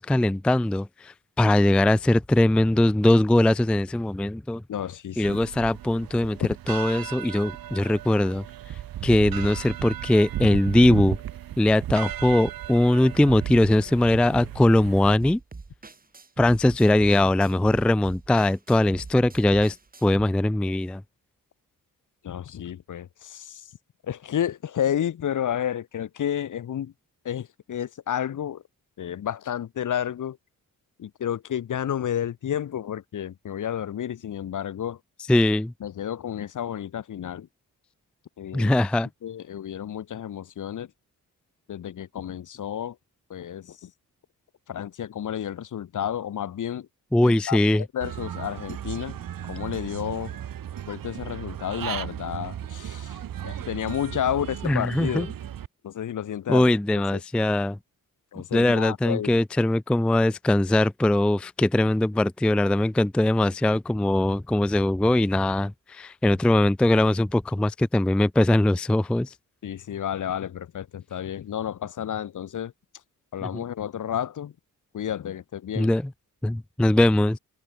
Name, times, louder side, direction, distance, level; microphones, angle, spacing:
voice 1, 0.0-4.6 5.2-6.4 6.7-8.4 9.0-11.2 11.6-15.4 16.4-19.8 20.0-21.0 35.3-35.7 38.5-39.1 47.1-47.8 54.6-55.3 56.5-57.8 58.5-69.3 73.5-73.6 75.8-76.1 76.4-77.4, left 1 dB, 5° left, 0.4 m, -21 dB
voice 2, 4.7-5.4 6.4-6.5 22.2-23.6 24.0-26.9 27.3-28.6 29.0-30.4 31.0-35.0 35.8-37.5 38.4-38.7 39.2-40.9 41.7-43.0 43.3-43.9 44.7-46.9 47.2-49.2 49.5-50.3 50.9-53.2 53.4-55.3 55.8-56.7 57.1-57.2 58.3-59.4 69.6-72.7 73.3-74.5 74.9-75.9, left 10 dB, 60° left, 1.8 m, -31 dB
sound 1, 5.2-15.2, right 12 dB, 90° right, 3.0 m, -35 dB
sound 2, 15.2-20.3, right 4 dB, 25° right, 4.2 m, -42 dB
Human voice / Bird, 48.0-55.7, right 10 dB, 70° right, 3.9 m, -36 dB
cardioid pair, 115°, 35 cm